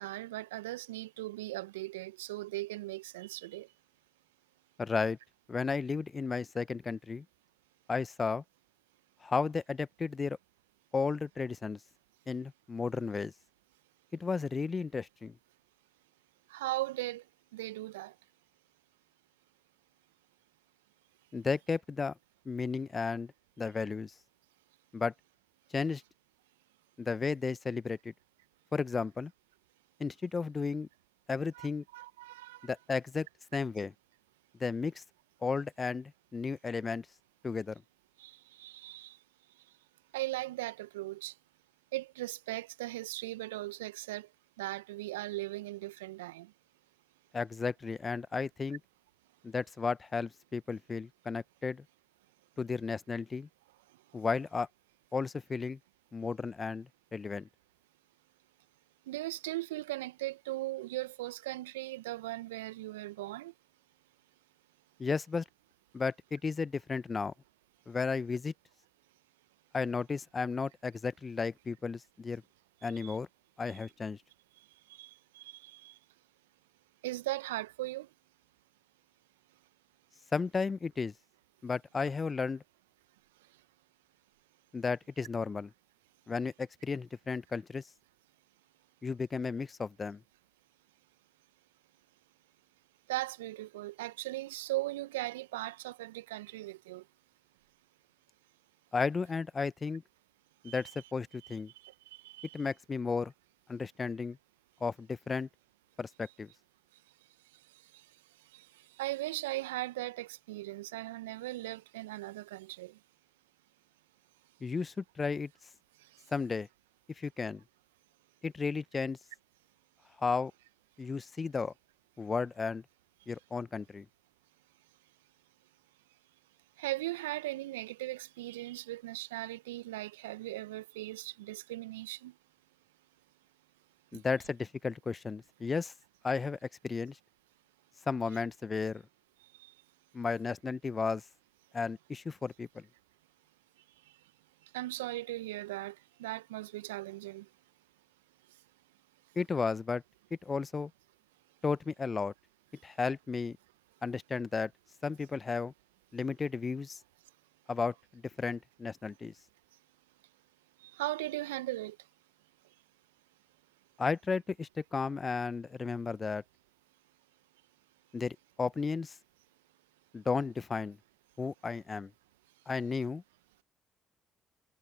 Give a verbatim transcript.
and but others need to be updated so they can make sense today. Right. When I lived in my second country, I saw how they adapted their old traditions in modern ways. It was really interesting. How did they do that? They kept the meaning and the values, but changed the way they celebrated. For example, instead of doing everything the exact same way, they mix old and new elements together. I like that approach. It respects the history but also accepts that we are living in different time. Exactly, and I think that's what helps people feel connected to their nationality while uh, also feeling modern and relevant. Do you still feel connected to your first country, the one where you were born? Yes, but but it is a different now. Where I visit, I notice I am not exactly like people there anymore. I have changed. Is that hard for you? Sometimes it is, but I have learned that it is normal. When you experience different cultures, you become a mix of them. That's beautiful. Actually, so you carry parts of every country with you. I do, and I think that's a positive thing. It makes me more understanding of different perspectives. I wish I had that experience. I have never lived in another country. You should try it s- someday if you can. It really changes how you see the world and your own country. Have you had any negative experience with nationality? Like, have you ever faced discrimination? That's a difficult question. Yes, I have experienced some moments where my nationality was an issue for people. I'm sorry to hear that. That must be challenging. It was, but it also taught me a lot. It helped me understand that some people have limited views about different nationalities. How did you handle it? I try to stay calm and remember that their opinions don't define who I am. I knew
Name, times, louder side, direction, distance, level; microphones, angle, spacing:
voice 1, 0.0-3.7 16.5-17.2 17.5-18.1 31.5-31.7 31.9-32.7 38.2-39.2 40.1-41.3 41.9-44.3 44.6-46.5 59.1-63.5 72.9-73.2 73.7-73.8 74.9-75.9 77.0-78.1 93.1-97.0 100.6-100.8 101.4-101.6 101.8-102.6 108.5-108.6 109.0-112.9 126.8-132.3 134.1-134.2 144.7-147.4 160.8-162.0, right 17 dB, 80° right, 1.4 m, -38 dB
voice 2, 4.8-5.2 5.5-7.2 7.9-8.4 9.2-10.4 10.9-11.8 12.3-13.3 14.1-15.3 21.3-22.1 22.4-23.3 23.6-24.1 24.9-25.1 25.7-26.0 27.0-28.1 28.7-29.3 30.0-30.9 31.3-31.8 32.6-33.3 33.5-33.9 34.6-35.0 35.4-37.0 37.4-37.8 47.3-48.8 49.4-51.8 52.6-53.5 54.1-54.7 55.1-55.8 56.1-57.5 65.0-65.4 65.9-67.3 67.9-68.5 69.7-72.4 72.8-73.3 73.6-74.2 80.3-81.1 81.6-82.6 84.7-85.7 86.3-87.8 89.0-90.2 98.9-100.0 100.6-101.7 102.5-103.3 103.7-104.4 104.8-105.5 106.0-106.5 114.6-115.5 116.3-116.7 117.2-117.6 118.4-119.2 120.2-120.5 121.0-121.7 122.2-122.8 123.3-124.0 134.1-135.9 136.2-136.6 136.8-137.2 138.1-139.0 140.1-141.2 141.7-142.8 149.4-150.0 150.4-150.9 151.6-152.3 152.8-153.6 154.0-154.7 155.0-155.7 156.1-157.0 157.7-159.3 164.0-166.4 168.1-169.2 170.1-171.0 171.4-172.1 172.7-173.2, left 4 dB, 35° left, 1.0 m, -34 dB
figure-of-eight pair, 45°, 0 cm